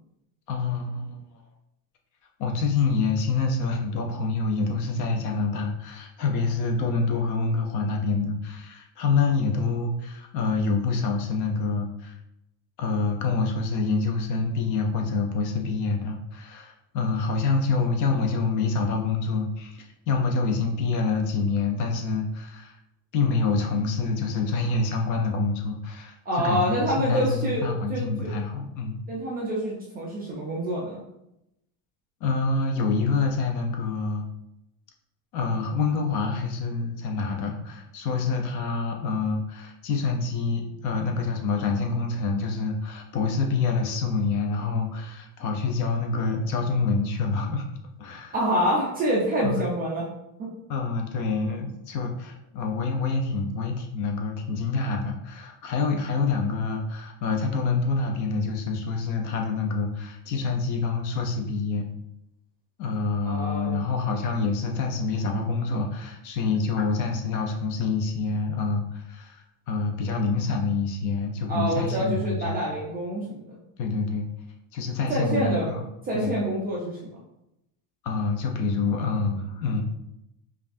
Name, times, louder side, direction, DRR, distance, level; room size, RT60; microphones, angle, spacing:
voice 1, 0.5-1.2 2.4-12.2 12.8-22.8 23.1-29.0 32.2-34.3 35.3-47.6 48.0-48.4 49.4-49.5 50.7-61.8 62.8-72.7 73.8-74.3 74.7-75.8 76.1-76.3 78.0-79.8, left 4 dB, 40° left, 3 dB, 0.5 m, -26 dB
voice 2, 26.3-27.6 27.9-28.3 29.1-31.0 48.3-50.1 50.4-50.5 63.3-63.7 71.5-73.6 75.1-75.7 76.0-77.2, right 1 dB, 20° right, -5 dB, 0.3 m, -27 dB
5.4 x 2.4 x 2.5 m, 0.84 s
cardioid pair, 160°, 47 cm